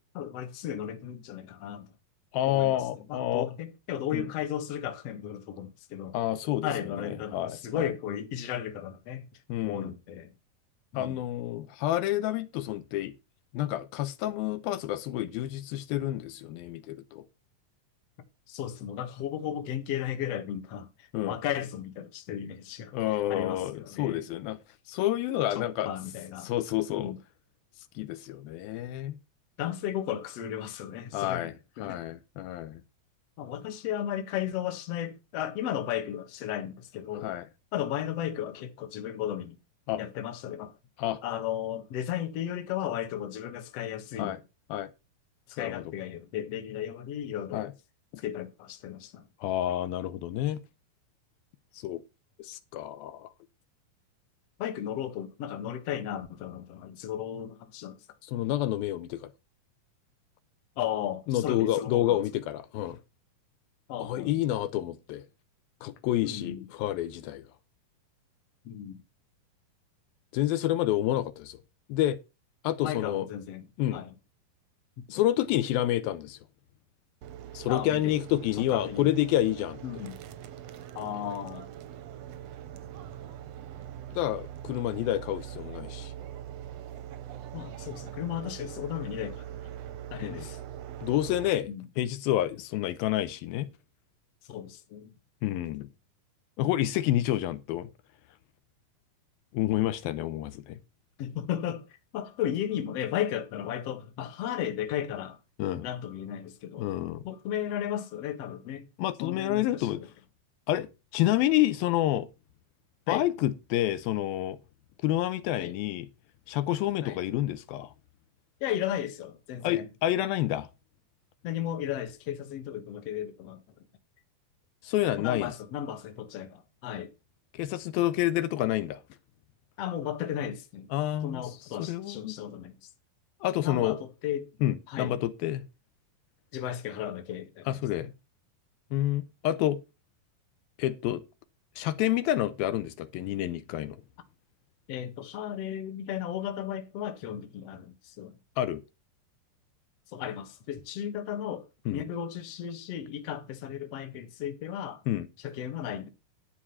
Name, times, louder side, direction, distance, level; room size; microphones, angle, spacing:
voice 1, 0.1-1.9 2.5-6.2 6.6-9.3 9.7-10.3 10.9-11.2 18.5-24.2 25.5-26.5 26.9-27.2 29.6-32.0 33.4-37.3 37.7-39.6 40.0-40.7 41.2-44.4 45.5-47.7 48.2-49.3 54.6-58.0 60.8-62.2 63.9-64.4 66.2-66.6 68.6-69.0 72.8-73.7 73.9-74.1 75.0-75.1 77.7-78.1 78.5-79.1 79.8-80.2 81.0-81.7 87.5-89.4 90.1-90.6 91.7-91.9 94.5-95.1 101.2-101.8 102.1-105.4 105.8-106.9 107.2-108.9 109.2-110.1 113.1-113.2 115.6-115.7 117.0-117.2 118.6-119.9 121.4-123.6 125.2-127.1 129.8-130.9 131.2-132.9 133.6-134.5 134.9-135.1 136.5-138.1 144.9-148.4 150.1-155.0 155.4-156.1, left 10 dB, 55° left, 2.0 m, -35 dB
voice 2, 2.3-3.5 4.1-4.3 6.1-7.9 9.5-9.9 10.9-13.1 13.5-17.2 21.1-21.4 22.9-24.6 24.9-25.9 26.4-27.1 28.0-29.2 31.1-31.5 31.8-32.8 37.1-37.5 39.9-40.0 41.0-41.2 44.2-44.4 44.7-44.9 45.6-45.8 47.5-47.7 49.4-50.6 51.7-52.0 52.4-53.3 58.2-59.3 61.3-63.0 64.0-65.3 65.8-67.4 70.3-71.6 71.9-72.2 72.6-73.3 73.8-74.0 75.1-76.4 77.5-79.8 84.1-86.1 90.2-90.5 91.0-91.7 92.0-93.7 95.4-95.9 96.6-97.9 99.5-100.8 105.6-105.9 106.8-107.2 109.0-110.0 110.7-112.3 113.1-114.6 115.0-116.1 116.5-117.9 119.6-120.7 124.8-125.5 127.5-129.0 130.9-131.4 131.8-132.4 133.4-134.0 134.6-135.6 137.7-138.1 138.9-139.8 140.8-141.2 141.8-144.0 148.6-148.8 151.9-152.0 155.1-155.3, left 13 dB, 80° left, 2.6 m, -29 dB
sound 1, 77.2-91.5, right 11 dB, 75° right, 1.5 m, -42 dB
11.5 x 4.9 x 7.1 m
omnidirectional pair, 4.3 m